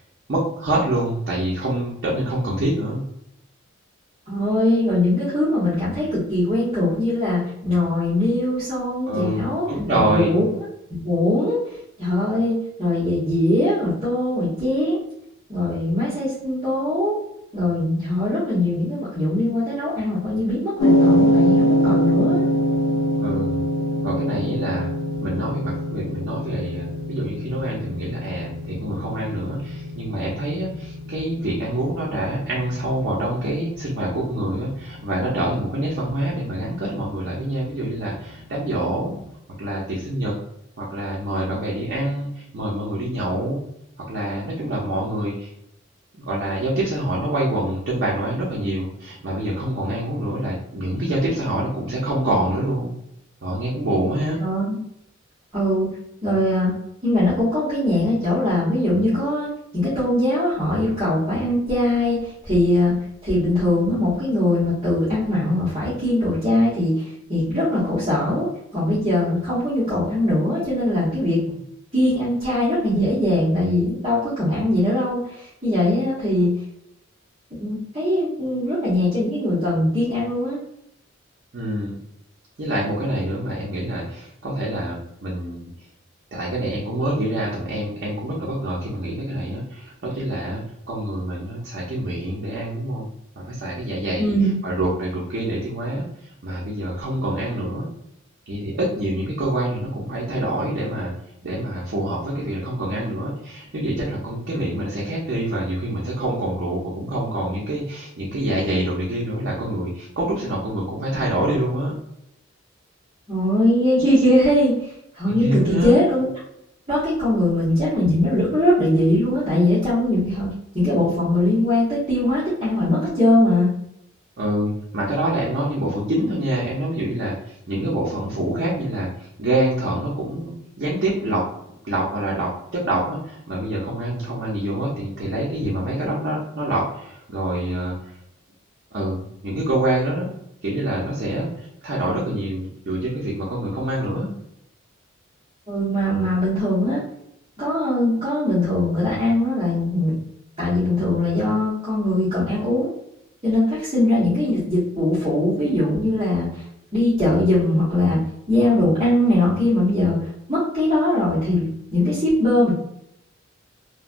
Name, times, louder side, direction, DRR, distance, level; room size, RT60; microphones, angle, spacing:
voice 1, 0.3-3.0 9.1-10.3 23.2-23.6 24.0-24.9 25.2-39.1 39.6-40.3 40.8-43.6 44.0-45.5 46.1-52.9 53.4-54.4 81.5-82.0 82.6-85.7 86.3-93.1 93.4-94.3 94.6-97.9 98.5-101.1 101.4-111.9 115.3-115.9 124.4-131.4 131.8-138.1 138.9-140.3 140.6-144.3, right 1 dB, 55° right, -5 dB, 0.6 m, -26 dB
voice 2, 4.3-9.7 9.9-10.4 10.9-15.0 15.5-17.2 17.5-22.4 54.4-54.8 55.5-55.9 56.2-56.8 57.0-59.5 59.7-63.0 63.2-71.4 71.9-76.5 77.6-80.6 94.2-94.6 113.3-116.3 116.9-120.5 120.7-123.7 145.7-147.0 147.6-150.1 150.6-152.9 153.4-156.6 156.9-158.2 158.5-162.7, left 1 dB, 25° right, -10 dB, 1.0 m, -21 dB
sound 1, 20.8-39.0, equal, 80° left, 0.7 m, -25 dB
3.1 x 2.2 x 2.5 m, 0.77 s
head